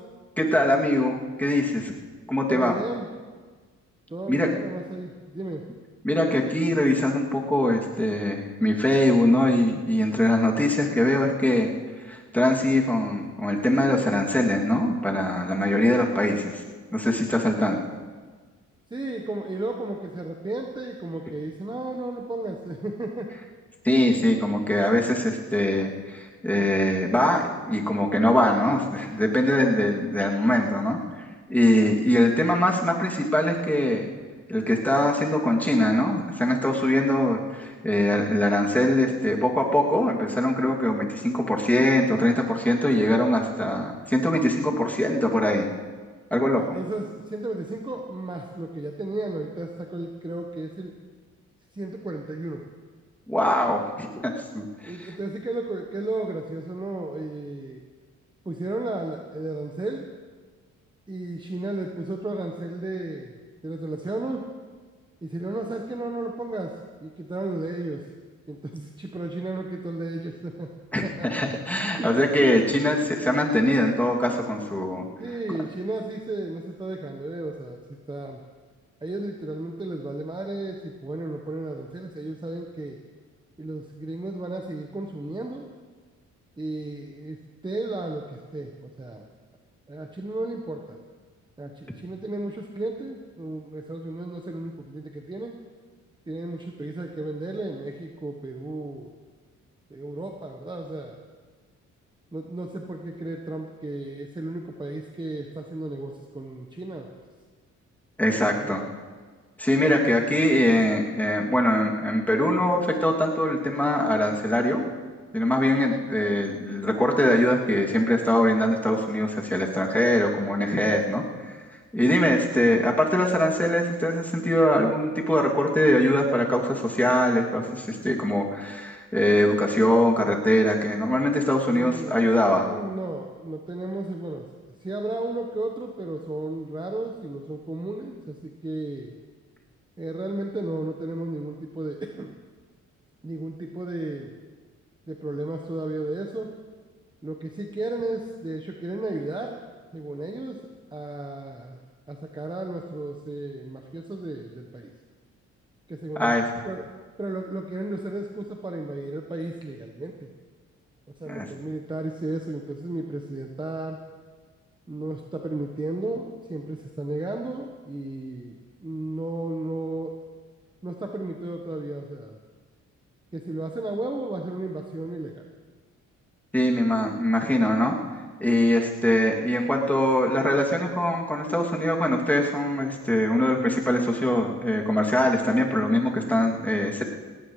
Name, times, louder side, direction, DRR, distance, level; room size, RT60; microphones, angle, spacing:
voice 1, 0.4-1.9 2.3-2.7 4.3-4.5 6.0-11.7 12.0-16.6 16.9-17.9 23.8-34.1 34.5-45.7 46.3-46.8 53.3-55.1 70.9-75.1 108.2-108.8 109.6-114.8 115.3-121.6 121.9-132.7 156.2-156.4 161.3-161.5 176.5-178.0 178.4-187.0, left 1 dB, 5° left, -1 dB, 2.7 m, -23 dB
voice 2, 2.5-3.1 4.1-5.6 18.9-23.3 46.5-50.9 51.7-52.6 54.9-57.8 58.4-60.0 61.1-63.3 63.6-64.4 65.2-66.7 67.0-68.1 68.5-70.7 71.0-71.5 72.0-72.1 75.2-77.8 78.1-78.4 79.0-83.0 83.6-85.7 86.6-87.4 87.6-89.2 89.9-91.0 91.6-95.5 96.3-99.1 99.9-101.1 102.3-107.1 108.4-108.7 131.6-132.2 132.6-134.5 134.8-139.1 140.0-142.3 143.2-144.3 145.1-146.5 147.2-149.6 149.9-150.6 150.9-151.8 152.1-154.9 155.9-156.3 156.6-156.9 157.2-160.3 161.2-164.0 164.9-168.5 168.8-170.1 170.8-172.4 173.3-175.4, right 2 dB, 15° right, 2 dB, 1.2 m, -33 dB
18.5 x 18.0 x 3.3 m, 1.5 s
cardioid pair, 90°, 30 cm